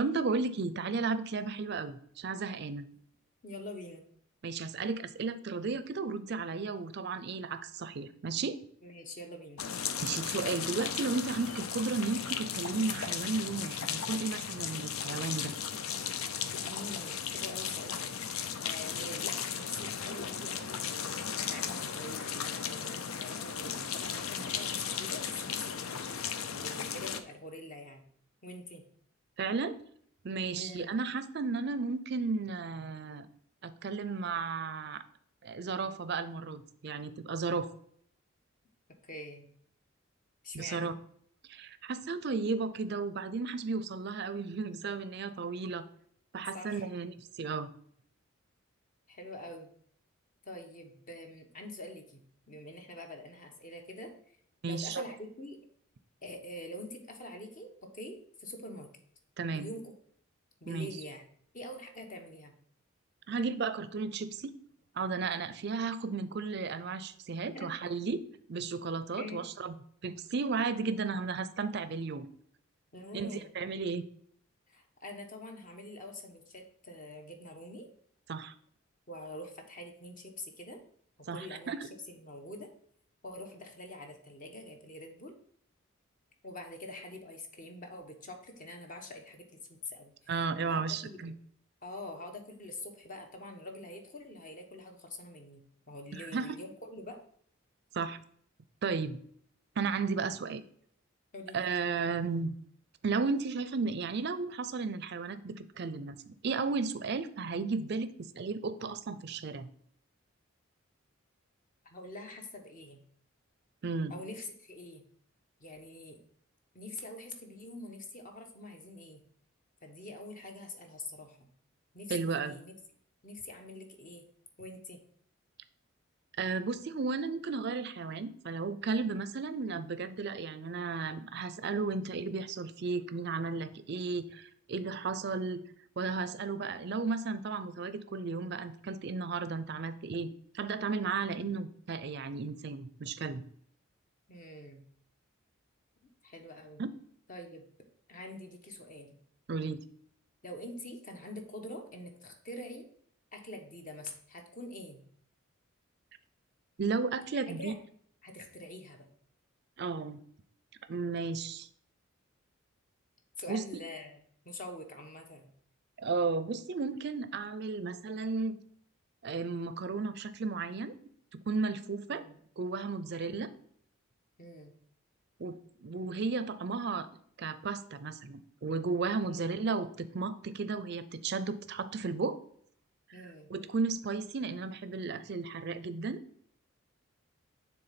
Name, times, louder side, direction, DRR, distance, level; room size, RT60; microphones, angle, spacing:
voice 1, 0.0-2.9 4.4-8.6 10.0-15.5 29.4-29.8 30.2-33.3 33.6-35.0 35.4-37.7 40.5-40.9 41.5-45.8 46.3-47.7 54.6-55.0 59.4-59.7 60.7-60.9 63.3-64.5 64.9-68.2 68.5-69.7 70.0-72.3 73.1-74.0 78.3-78.5 81.3-81.8 90.3-91.3 96.1-96.5 97.9-98.2 98.8-99.2 99.8-100.6 101.5-102.5 103.0-106.2 106.4-109.7 113.8-114.1 122.1-122.5 126.4-135.6 136.0-143.4 146.8-146.9 149.5-149.8 156.8-157.7 159.8-160.2 160.9-161.7 163.5-163.6 166.0-168.6 169.2-170.9 171.3-172.2 172.6-173.5 175.4-177.1 177.4-182.4 183.5-186.2, right 4 dB, 50° right, 13 dB, 0.5 m, -34 dB
voice 2, 3.4-4.0 8.8-9.6 16.6-26.1 26.5-28.0 28.4-28.8 30.5-31.0 39.0-39.5 40.4-40.9 46.5-46.9 49.1-49.7 50.4-52.2 52.5-54.1 54.7-55.6 56.2-58.9 59.5-59.9 60.6-61.2 61.5-62.5 67.5-67.8 69.1-69.4 72.9-73.5 74.7-77.9 79.1-80.8 81.2-82.7 83.2-85.4 86.4-90.3 90.7-91.3 91.8-95.6 95.9-97.2 101.3-101.6 111.8-113.0 114.1-115.0 115.6-116.2 116.7-119.2 119.8-121.5 121.9-122.1 122.4-122.7 123.2-124.2 124.6-125.0 144.3-144.8 146.2-146.8 147.3-147.6 148.1-149.2 150.4-152.9 153.3-155.0 157.3-157.7 158.2-159.0 163.4-165.5 172.1-172.4 173.1-173.4 174.4-174.7 179.2-179.5 183.1-183.5, left 1 dB, 40° left, 4 dB, 1.1 m, -45 dB
sound 1, 9.6-27.2, left 7 dB, 90° left, 0.6 m, -36 dB
6.7 x 3.7 x 5.8 m, 0.62 s
head